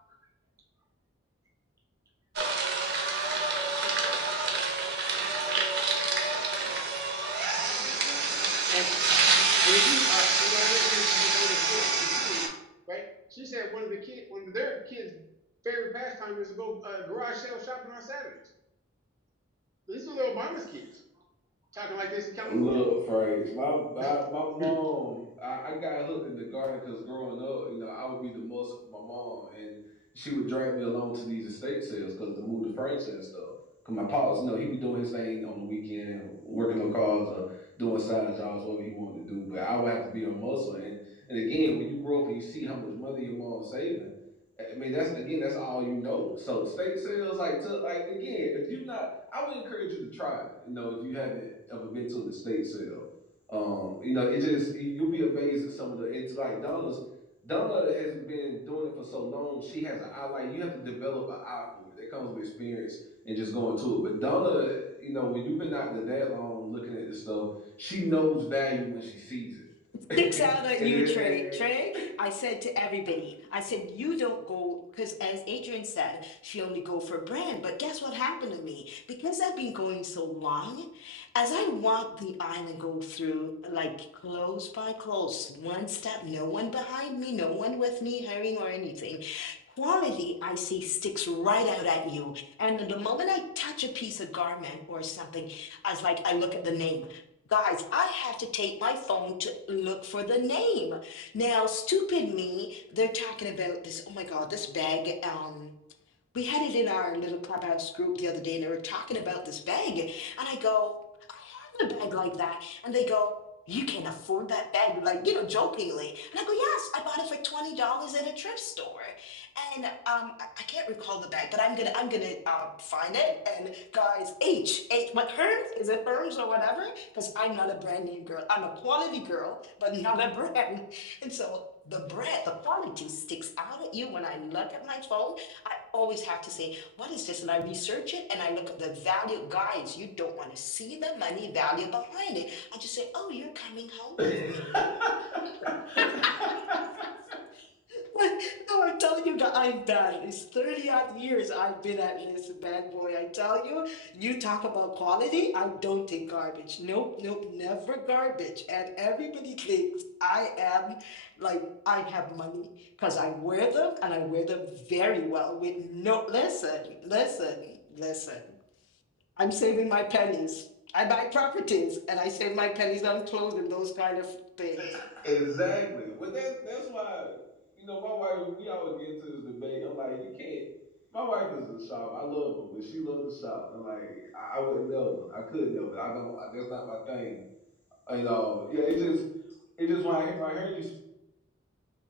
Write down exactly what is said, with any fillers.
Right? She said one of the kid, one of their kids' favorite pastime is to go uh, garage sale shopping on Saturdays. These are little Obama's kids talking like this in California. Look, Frank, my my, my mom, I, I got hooked in the garden because growing up, you know, I would be the muscle for my mom, and she would drag me along to these estate sales because to move the furniture and stuff. Cause my pops, you know, he be doing his thing on the weekend, working on cars or doing side jobs, whatever he wanted to do. But I would have to be on muscle, and and again, when you grow up and you see how much money your mom's saving, I mean, that's again, that's all you know. So estate sales, like, to, like again, if you're not, I would encourage you to try it. You know, if you haven't ever been to an estate sale, um, you know, it just you'll be amazed at some of the. It's like Donna's. Donna has been doing it for so long. She has an eye. Like you have to develop an eye for it. That comes with experience and just going to it. But Donna, you know, when you've been out there that long looking at this stuff, she knows value when she sees it. Sticks out at you, Trey. Trey, I said to everybody, I said, you don't go, because as Adrian said, she only go for brand. But guess what happened to me? Because I've been going so long, as I walk the aisle and go through, like, close by close, one step, no one behind me, no one with me, hurrying or anything. Quality, I see, sticks right out at you. And the moment I touch a piece of garment or something, I was like, I look at the name. Guys, I have to take my phone to look for the name. Now, stupid me, they're talking about this, oh my God, this bag, um, we had it in our little clubhouse group the other day, and they were talking about this bag. And I go, I have a bag like that. And they go, you can afford that bag, like, you know, jokingly. And I go, yes, I bought it for twenty dollars at a thrift store. And um, I, I can't recall the bag, but I'm gonna I'm gonna uh, find it. And guys, H H, what Herms is it Herms or whatever? Because I'm not a brand name girl. I'm a quality girl, but not a brand. And so the brand, the quality sticks out at you. When I look at my phone, I always have to say, what is this? And I research it and I look at the value. Guys, you don't want to see the money value behind it. I just say, oh, you're coming home with me. No, I'm telling you that I'm done. It's thirty odd years I've been at this bad boy. I tell you, you talk about quality, I don't take garbage. Nope, nope, never garbage. And everybody thinks I am like, I have money because I wear them and I wear them very well with no, listen, listen, listen. I'm saving my pennies. I buy properties and I save my pennies on clothes and those kind of things. Exactly. Well, that's, that's why. You know, my wife, we always get into this debate. I'm like, you can't. My wife is a shop. I love her, but she loves to shop. I'm like, I, I wouldn't never. I could never. I don't. I, that's not my thing. You know, yeah. It just, it just when I, when I heard you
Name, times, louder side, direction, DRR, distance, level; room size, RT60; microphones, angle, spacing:
sound 1, 2.4-12.5, right 4 dB, 55° right, 0.7 m, -26 dB
voice 1, 9.6-12.4 12.9-13.0 13.3-15.2 15.6-18.4 19.9-20.9 21.7-22.8 24.0-24.1 24.6-24.7, equal, 15° right, 0 dB, 0.5 m, -35 dB
voice 2, 22.4-29.8 30.1-33.5 33.8-37.4 37.8-41.0 41.3-44.1 44.6-53.0 53.5-57.0 57.4-63.0 63.2-67.4 67.8-69.6 70.1-70.2 70.8-71.6 71.9-72.0 144.2-147.6 174.8-177.3 177.8-180.6 181.1-187.4 188.1-189.2 189.8-191.0, left 1 dB, 10° left, -5 dB, 1.5 m, -32 dB
voice 3, 70.2-97.2 97.5-105.7 106.3-111.0 111.3-113.3 113.7-144.2 144.5-144.6 146.0-146.3 147.9-159.9 160.2-168.4 169.4-170.7 170.9-174.9, left 4 dB, 65° left, 8 dB, 0.4 m, -30 dB
5.6 x 3.4 x 2.2 m, 0.85 s
head